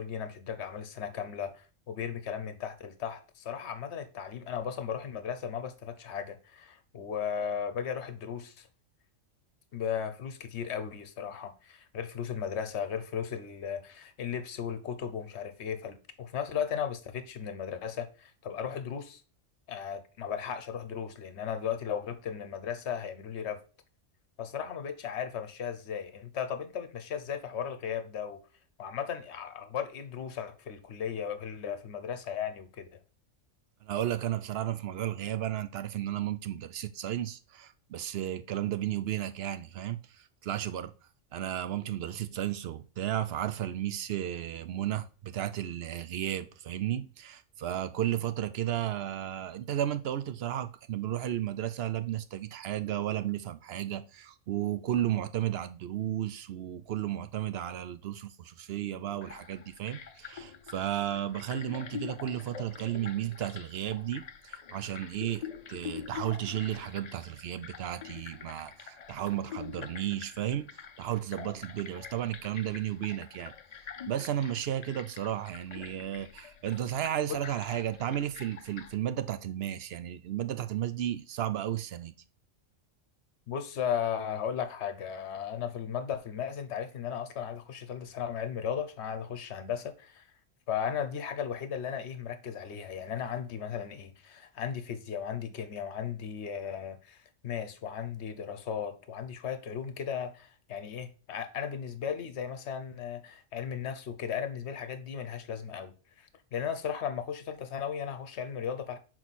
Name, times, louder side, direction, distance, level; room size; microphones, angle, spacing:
voice 1, 0.0-8.7 9.7-19.2 19.7-23.6 24.4-28.4 28.8-32.9 77.3-77.4 83.5-90.3 90.7-109.0, left 8 dB, 65° left, 1.0 m, -36 dB
voice 2, 33.8-40.9 41.3-73.5 73.8-82.1, right 11 dB, 65° right, 0.7 m, -33 dB
sound 1, 59.2-79.0, left 7 dB, 50° left, 0.5 m, -45 dB
6.2 x 4.4 x 4.1 m
omnidirectional pair, 1.3 m